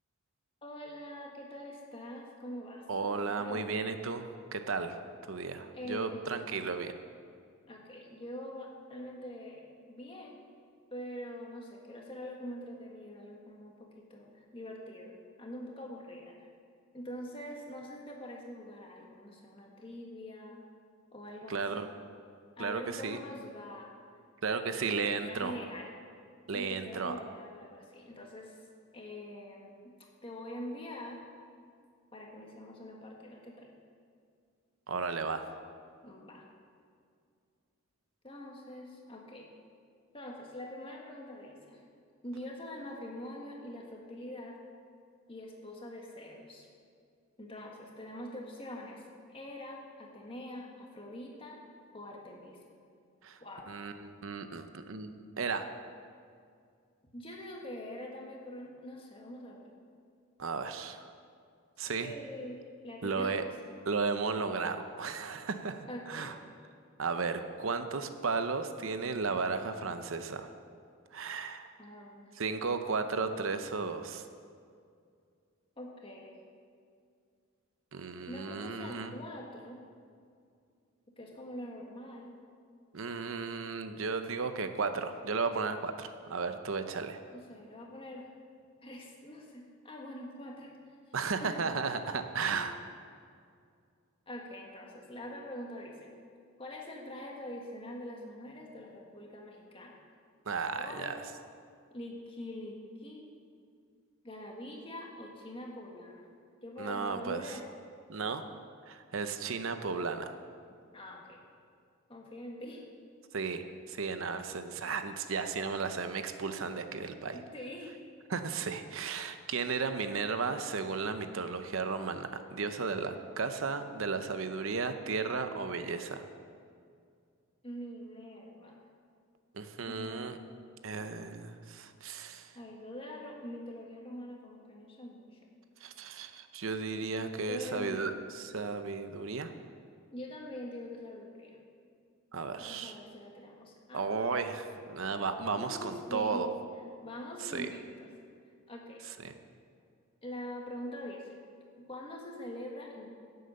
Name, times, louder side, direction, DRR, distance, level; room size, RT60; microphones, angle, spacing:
voice 1, 0.6-2.8 3.4-3.8 5.7-6.5 7.7-9.6 9.9-10.4 10.9-16.5 16.9-20.6 21.1-21.9 22.6-23.9 24.6-25.9 26.5-28.5 28.9-29.7 30.2-31.2 32.1-33.7 36.0-36.5 38.2-39.5 40.1-41.8 42.2-44.6 45.3-46.7 47.4-51.6 51.9-52.6 53.4-53.7 57.1-59.7 62.0-63.5 64.3-64.5 65.9-66.3 71.8-72.4 75.8-76.4 78.3-79.8 81.2-82.3 87.3-88.3 88.8-90.8 91.4-91.7 92.5-92.7 94.3-96.1 96.6-100.0 100.8-101.2 101.9-103.3 104.2-106.3 106.6-107.7 110.9-111.4 112.1-112.9 117.3-118.0 127.6-128.8 129.9-130.6 132.5-135.4 137.5-138.0 140.1-141.6 142.6-144.0 145.5-146.4 147.0-148.1 148.7-149.0 150.2-151.4 151.7-153.1, left 1 dB, 25° left, -1 dB, 1.7 m, -44 dB
voice 2, 2.9-5.0 5.3-6.9 21.5-21.9 22.6-23.2 24.4-25.6 26.5-27.2 34.9-35.4 53.2-53.4 53.7-55.6 60.4-61.1 61.8-62.1 63.0-63.4 63.8-66.3 67.0-70.5 71.1-71.7 72.4-74.2 77.9-79.1 82.9-87.2 91.1-92.8 100.5-101.2 106.8-107.6 108.1-108.4 108.9-110.3 113.3-117.4 118.3-126.3 129.5-130.4 130.8-132.5 135.8-139.5 142.3-142.9 143.9-146.5 147.4-147.7 149.2-149.3, right 4 dB, 70° right, 9 dB, 0.7 m, -34 dB
10.5 x 7.9 x 7.7 m, 2.3 s
head